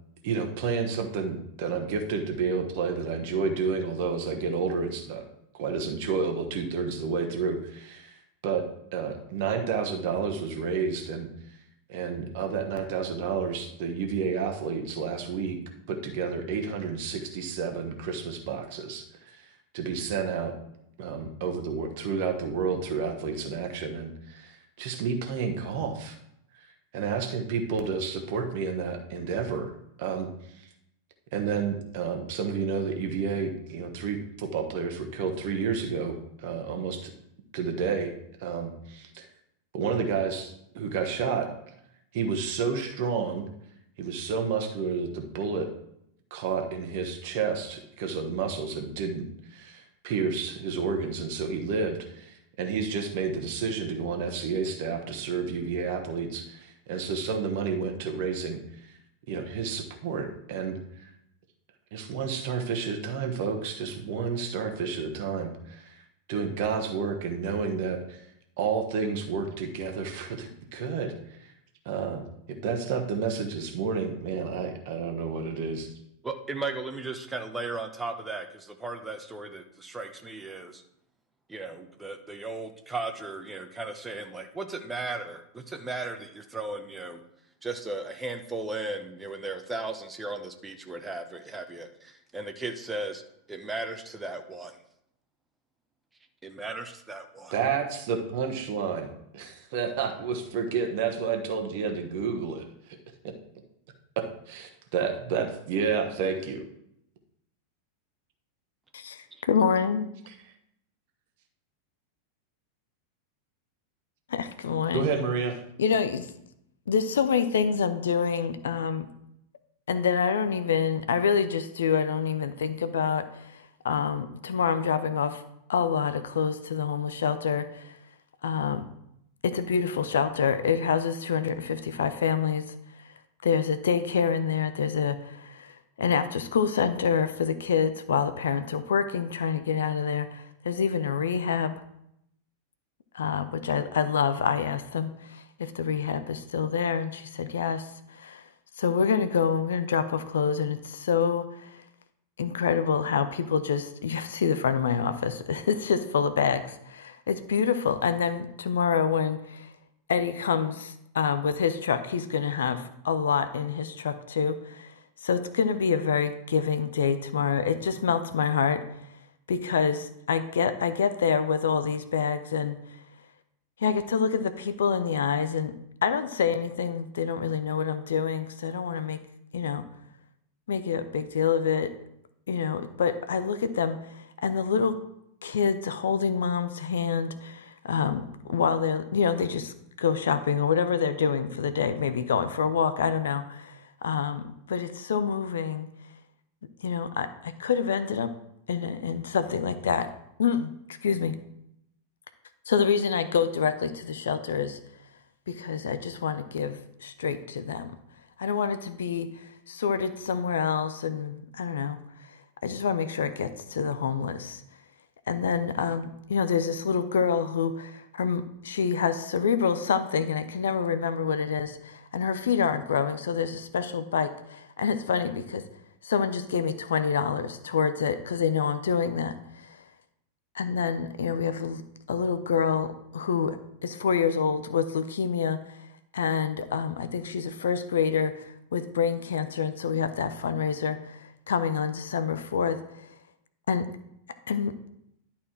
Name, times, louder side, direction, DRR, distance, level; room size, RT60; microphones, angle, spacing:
voice 1, 0.2-5.2 5.5-8.6 8.9-11.3 11.9-15.6 15.9-19.4 19.7-20.5 21.0-26.2 26.9-29.7 30.0-30.3 30.6-30.7 31.3-37.1 37.5-38.1 38.4-39.3 39.7-41.5 42.1-43.5 44.0-45.7 46.3-49.3 49.5-58.6 58.9-59.0 59.3-61.1 61.9-66.0 66.3-68.2 68.6-71.5 71.8-72.2 72.5-75.9 97.5-103.0 103.2-103.3 104.2-106.6 114.9-115.6, right 5 dB, 50° right, 6 dB, 1.2 m, -30 dB
voice 2, 76.2-80.8 81.5-87.2 87.6-93.2 93.5-94.8 96.4-97.5 109.3-109.4, right 2 dB, 10° right, 6 dB, 1.0 m, -36 dB
voice 3, 108.9-110.1 114.3-115.0 115.8-116.3 116.9-119.1 119.9-125.4 125.7-127.9 128.4-128.9 129.4-132.6 133.4-141.7 143.1-148.4 148.8-151.8 152.4-159.7 160.1-164.9 165.2-168.8 169.5-172.8 173.8-175.7 176.0-179.2 179.5-179.8 180.7-181.9 182.5-184.9 185.4-195.9 196.8-198.3 198.7-200.1 200.4-200.7 201.0-201.4 202.7-204.8 205.5-207.9 208.4-212.0 212.6-214.6 215.3-225.6 226.0-229.8 230.5-231.8 232.1-235.8 236.1-243.1 243.7-243.9 244.5-244.7, left 7 dB, 65° left, 12 dB, 0.5 m, -27 dB
11.0 x 4.3 x 4.4 m, 0.76 s
figure-of-eight pair, 90°, 0 cm